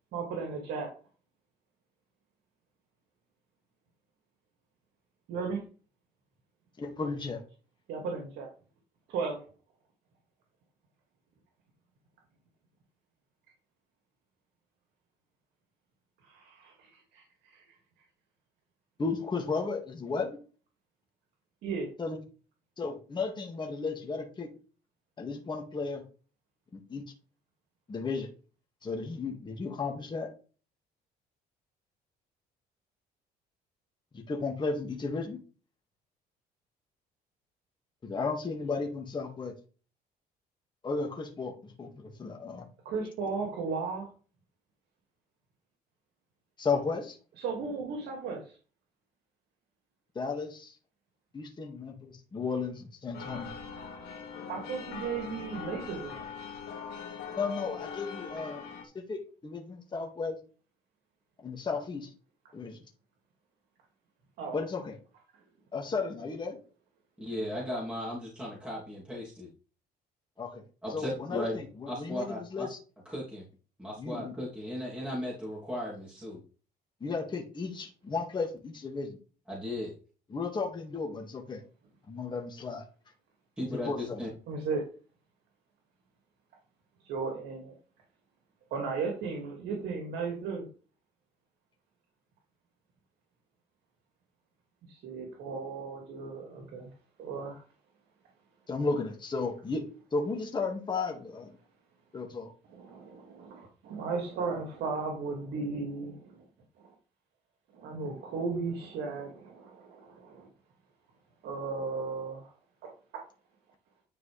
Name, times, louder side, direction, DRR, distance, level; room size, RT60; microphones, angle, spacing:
voice 1, 0.1-0.9 5.3-5.6 7.9-8.5 9.1-9.4 16.2-17.6 21.6-21.9 42.8-44.1 47.4-48.5 54.5-56.3 64.4-64.6 84.5-84.8 87.1-87.7 88.7-90.7 94.9-96.9 97.2-97.6 102.7-106.4 106.8-106.9 107.7-110.5 111.4-112.5 112.8-113.2, right 4 dB, 80° right, 1 dB, 2.1 m, -35 dB
voice 2, 6.8-7.4 19.0-20.4 22.0-22.2 22.8-24.5 25.2-26.0 26.7-27.0 27.9-28.3 28.8-30.3 34.1-35.4 38.0-39.5 40.8-42.7 46.6-47.2 50.2-50.8 51.3-53.5 57.3-58.6 58.9-60.4 61.4-62.1 62.5-62.8 64.5-65.0 65.7-66.6 70.4-70.6 70.9-72.8 74.0-74.3 77.0-79.2 80.3-81.6 82.1-82.8 83.7-84.2 98.7-99.8 100.1-101.5 102.1-102.5, left 4 dB, 25° left, 1 dB, 1.9 m, -34 dB
sound 1, 53.1-58.8, left 6 dB, 75° left, 1.9 m, -42 dB
voice 3, 67.2-69.5 70.8-71.6 71.9-72.7 73.0-73.4 73.8-76.4 79.5-79.9 83.6-84.3, left 1 dB, 5° right, -6 dB, 2.8 m, -36 dB
10.0 x 4.8 x 3.4 m, 0.37 s
cardioid pair, 110°, 17 cm